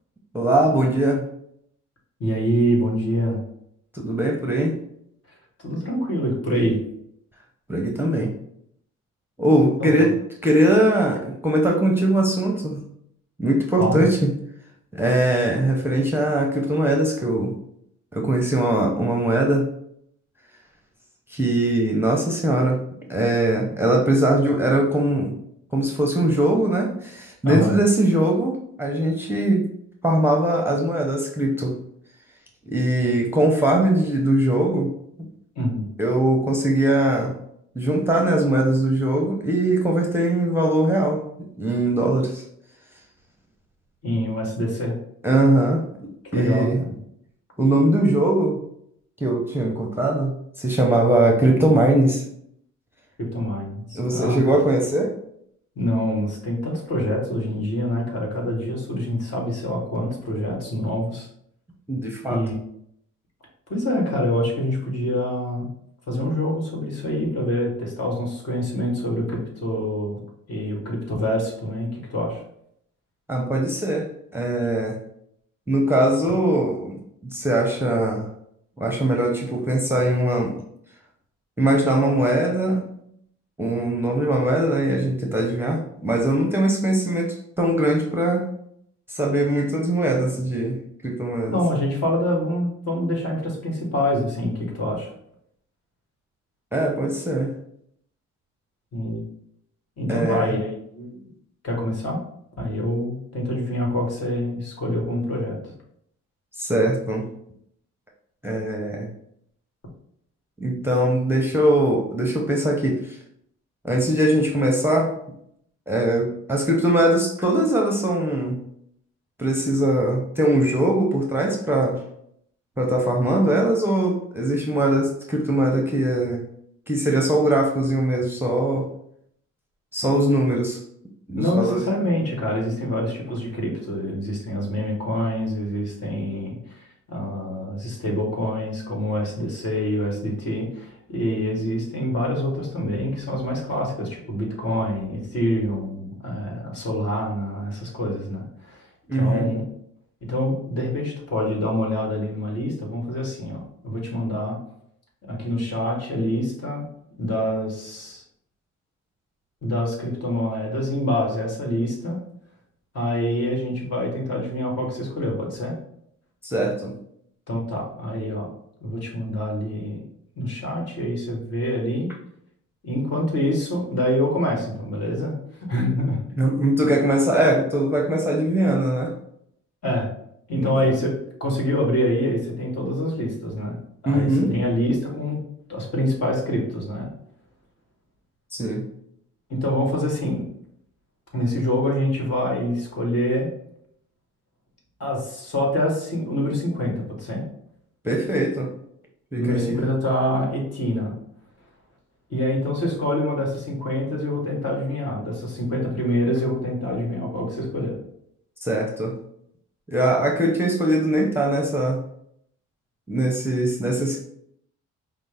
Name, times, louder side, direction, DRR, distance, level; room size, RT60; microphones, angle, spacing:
voice 1, 0.3-1.2 3.9-4.8 7.7-8.3 9.4-10.2 10.4-12.8 13.4-14.3 14.9-17.5 18.1-19.7 21.3-22.8 23.1-25.3 25.7-29.7 30.0-31.8 32.7-34.9 36.0-37.3 37.8-42.4 45.2-45.8 46.3-46.8 47.6-48.6 49.2-52.2 53.9-55.1 61.9-62.4 73.3-75.0 75.7-78.3 78.8-80.5 81.6-82.9 83.6-88.5 89.1-91.6 96.7-97.5 100.1-100.6 106.6-107.3 108.4-109.1 110.6-113.2 113.8-115.2 115.9-118.6 119.4-122.0 122.8-126.4 126.9-128.9 129.9-130.8 131.3-131.8 149.1-149.5 166.4-166.9 176.4-179.1 180.5-181.0 184.1-184.6 188.5-188.9 198.0-198.7 199.3-199.8 208.6-209.2 209.9-212.0 213.1-214.2, right 1 dB, 5° right, 0 dB, 0.6 m, -21 dB
voice 2, 2.2-3.4 5.6-6.8 9.8-9.9 13.8-14.1 27.4-27.8 35.5-35.9 44.0-44.9 46.3-46.9 53.2-54.6 55.8-61.3 62.3-62.6 63.7-65.7 66.1-70.2 70.5-72.4 91.5-95.1 98.9-99.2 100.0-101.2 101.6-102.2 102.6-105.6 131.3-148.8 149.2-149.6 150.3-154.6 155.2-156.8 157.2-158.2 159.6-162.2 162.9-165.8 167.5-168.5 168.8-170.0 170.4-172.1 172.8-175.4 175.7-176.2 179.8-180.1 180.5-183.8 184.0-185.4 185.7-187.1 189.5-190.4 191.3-193.5 195.0-197.4 199.4-201.1 202.3-208.0, left 1 dB, 55° left, -1 dB, 1.5 m, -25 dB
5.2 x 2.0 x 3.4 m, 0.70 s
cardioid pair, 90°, 30 cm